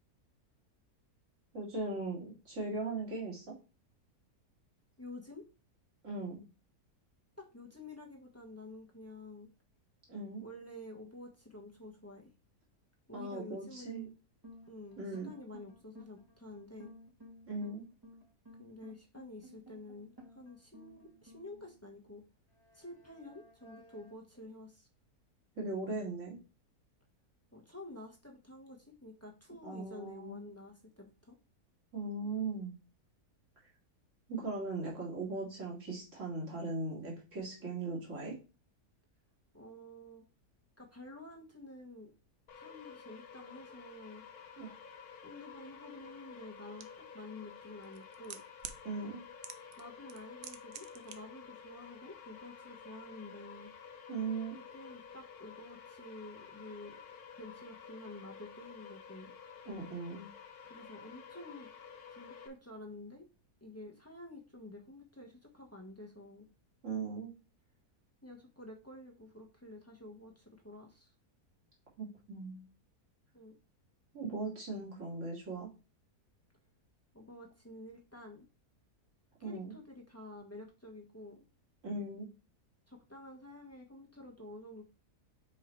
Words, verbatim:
요즘 즐겨 하는 게임 있어? 요즘? 응, 딱 요즘이라기보단 나는 그냥 응. 원래 오버워치를 엄청 좋아해. 아, 오히려 뭐지? 요즘은 음, 시간이 응, 많이 없어서 잘 못하는데 응, 근데 시간이 있을 때는 한 십, 십 년까지는 아니고 칠, 팔 년 전부터 오버워치를 해왔어. 되게 오래 했네. 어, 처음 나왔을 때부터 한 거지. 그러니까 아, 이 이전에 일 나왔을 때부터. 음. 그러면 약간 오버워치랑 비슷한 다른 에프피에스 게임도 좋아해? 어, 그러니까 발로란트는 사람들이 재밌다고 해서 한두 번 해보긴 했는데 나랑 딱 맞는 느낌은 아니었고 응, 뭐 마블 라이벌즈도 내가 마블도 좋아하고 오버워치도 좋아하는데 응, 이게 딱 오버워치를 벤치마킹한 마블 게임이거든. 응, 응. 그래서 엄청 중독될 줄 알았는데 이게 사양이 좀 내 컴퓨터에 최적화가 안 돼서 응, 그냥 자꾸 렉 걸리고 그렇길래 다시 오버워치로 돌아왔어. 그렇구나. 응. 오버워치는 그럼 왜 좋아? 오버워치는 일단 응, 캐릭터들이 다 매력적이고 응, 적당한 사양의 컴퓨터로도 어느 정도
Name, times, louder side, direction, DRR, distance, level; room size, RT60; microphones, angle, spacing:
voice 1, 1.5-3.5 6.0-6.4 10.1-10.4 13.1-14.1 15.0-15.3 17.5-17.8 25.6-26.4 29.6-30.4 31.9-32.7 34.3-38.3 44.6-44.7 48.8-49.2 54.1-54.6 59.7-60.3 66.8-67.3 72.0-72.6 74.1-75.7 79.4-79.7 81.8-82.3, right 3 dB, 50° right, -3 dB, 2.7 m, -39 dB
voice 2, 5.0-5.4 7.4-9.5 10.4-12.3 13.1-14.1 14.7-16.9 18.6-22.2 22.7-24.9 27.5-31.4 39.5-40.2 40.8-42.1 42.5-44.2 45.2-48.4 49.8-53.7 54.7-57.0 57.4-59.3 60.6-61.7 62.1-63.3 63.6-66.5 68.2-71.1 73.3-73.5 77.1-78.5 79.4-81.4 82.9-84.8, left 2 dB, 10° left, 0 dB, 1.1 m, -50 dB
sound 1, 14.4-22.0 22.5-24.1, equal, 15° right, 1.4 m, -56 dB
sound 2, 42.5-62.5, left 6 dB, 70° left, 1.4 m, -52 dB
sound 3, 46.8-46.9 47.8-48.8 49.4-49.8 50.1-51.1 51.4-51.5, right 9 dB, 70° right, 1.1 m, -45 dB
5.5 x 4.8 x 4.5 m, 0.32 s
omnidirectional pair, 1.7 m